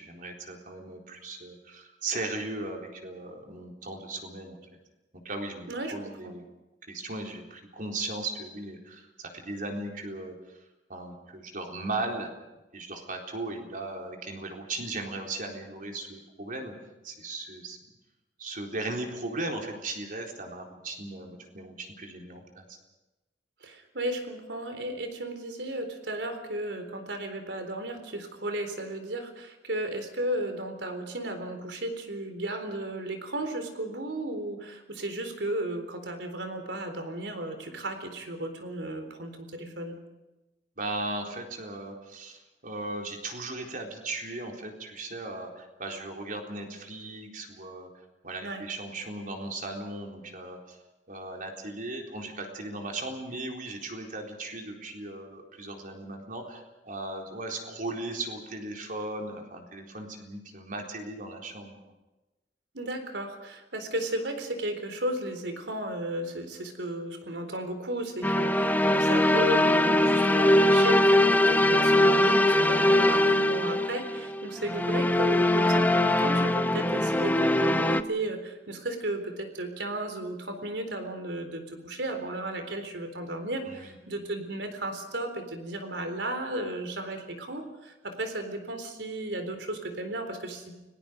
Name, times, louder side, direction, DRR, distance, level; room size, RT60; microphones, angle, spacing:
voice 1, 0.0-4.6 5.2-6.4 6.9-10.6 10.9-12.3 12.7-16.7 17.0-17.8 18.4-22.8 40.8-47.9 48.2-50.8 51.1-61.7 83.6-83.9, right 2 dB, 50° right, 2 dB, 4.1 m, -37 dB
voice 2, 5.7-6.4 23.6-40.0 48.4-48.6 62.7-90.8, right 1 dB, 85° right, 7 dB, 4.0 m, -34 dB
sound 1, 68.2-78.0, left 1 dB, 10° left, 0.8 m, -22 dB
29.5 x 20.0 x 5.3 m, 1.1 s
head